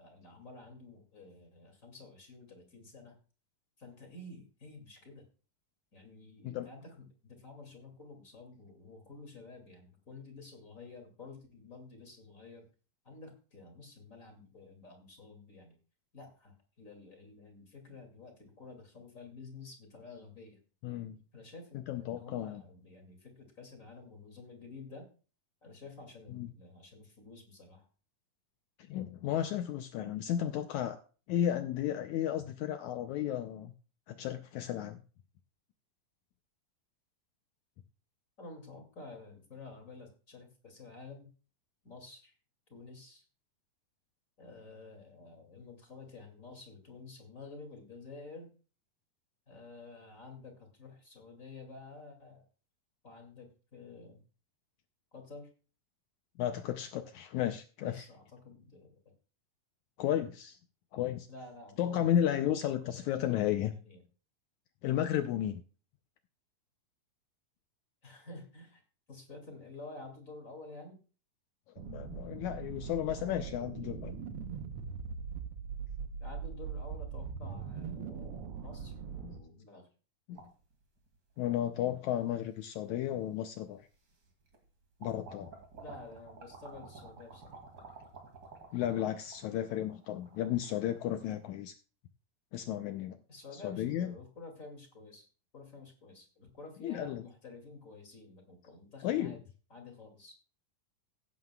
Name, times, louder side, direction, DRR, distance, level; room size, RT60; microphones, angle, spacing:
voice 1, 0.0-3.1 3.8-5.2 5.9-12.6 13.0-15.8 16.1-20.6 21.3-25.0 25.6-27.9 38.4-41.3 41.8-42.3 42.7-43.2 44.4-48.5 49.5-52.5 53.0-54.2 55.1-55.5 57.8-59.0 61.3-64.0 68.0-68.8 69.1-71.0 76.2-79.9 85.8-87.6 93.3-95.2 95.5-99.4 99.7-100.3, left 3 dB, 25° left, 2 dB, 2.4 m, -50 dB
voice 2, 20.8-21.2 21.7-22.6 26.3-26.5 28.9-31.0 31.3-33.7 34.1-35.0 56.4-58.0 60.0-60.6 60.9-61.3 61.8-63.7 64.8-65.6 71.8-74.1 79.2-79.4 80.3-80.4 81.4-83.8 85.0-85.5 88.7-91.7 92.5-93.2 93.6-94.1 96.8-97.2 99.0-99.3, left 11 dB, 80° left, 8 dB, 1.8 m, -33 dB
sound 1, 71.8-79.4, right 6 dB, 85° right, 1.2 m, -41 dB
sound 2, 80.3-81.5 82.3-82.4 83.6-83.7 84.1-84.7 85.0-91.5, right 4 dB, 30° right, 2.7 m, -52 dB
16.5 x 9.5 x 2.3 m, 0.36 s
omnidirectional pair, 3.9 m